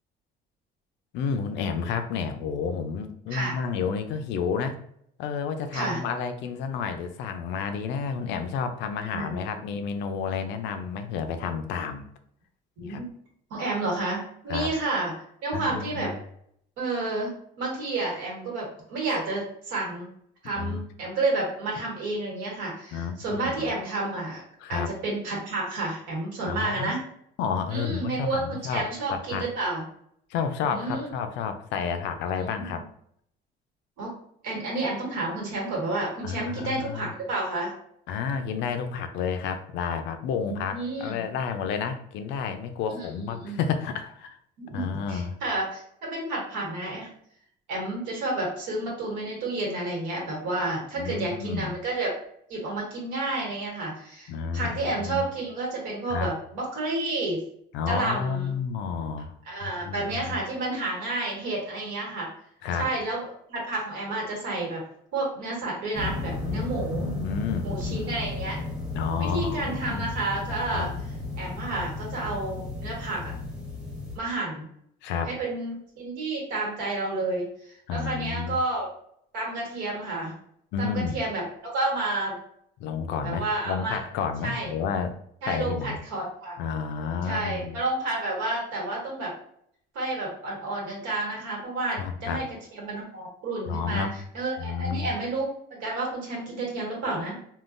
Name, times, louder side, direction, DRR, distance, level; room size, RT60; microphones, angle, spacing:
voice 1, 1.1-4.8 5.2-12.1 12.8-13.0 14.5-14.7 15.5-16.1 20.5-20.8 22.9-23.7 24.6-24.9 26.5-26.9 27.4-29.4 30.3-32.8 36.2-37.1 38.1-44.3 44.7-45.4 51.0-51.7 54.3-55.3 56.1-56.3 57.7-59.3 59.6-60.4 62.6-62.9 66.5-68.0 68.9-70.1 70.7-70.9 75.0-75.3 77.9-78.6 80.7-81.2 82.8-85.1 85.5-86.0 86.6-87.8 92.0-92.5 93.7-94.1 94.6-95.1, left 6 dB, 75° left, 8 dB, 0.5 m, -31 dB
voice 2, 9.1-9.4 12.8-13.1 13.5-15.1 15.4-16.1 16.8-17.3 17.6-20.1 20.4-24.4 24.7-27.0 27.7-29.8 30.7-31.1 32.4-32.8 34.0-34.1 34.4-37.7 40.4-41.3 42.9-43.6 44.6-47.1 47.7-52.1 52.5-57.4 57.9-58.5 59.4-62.3 62.8-64.8 65.1-67.1 67.6-68.6 69.2-70.9 71.4-73.3 74.1-74.7 75.2-78.9 79.3-80.3 80.8-81.4 81.7-82.4 83.2-84.0 84.4-84.7 85.4-86.6 87.2-89.3 89.9-92.4 92.7-94.1 94.3-97.4, right 2 dB, 90° right, -3 dB, 1.5 m, -30 dB
sound 1, 65.9-74.2, left 3 dB, 5° right, 0.8 m, -34 dB
3.6 x 2.3 x 2.5 m, 0.68 s
cardioid pair, 105°, 18 cm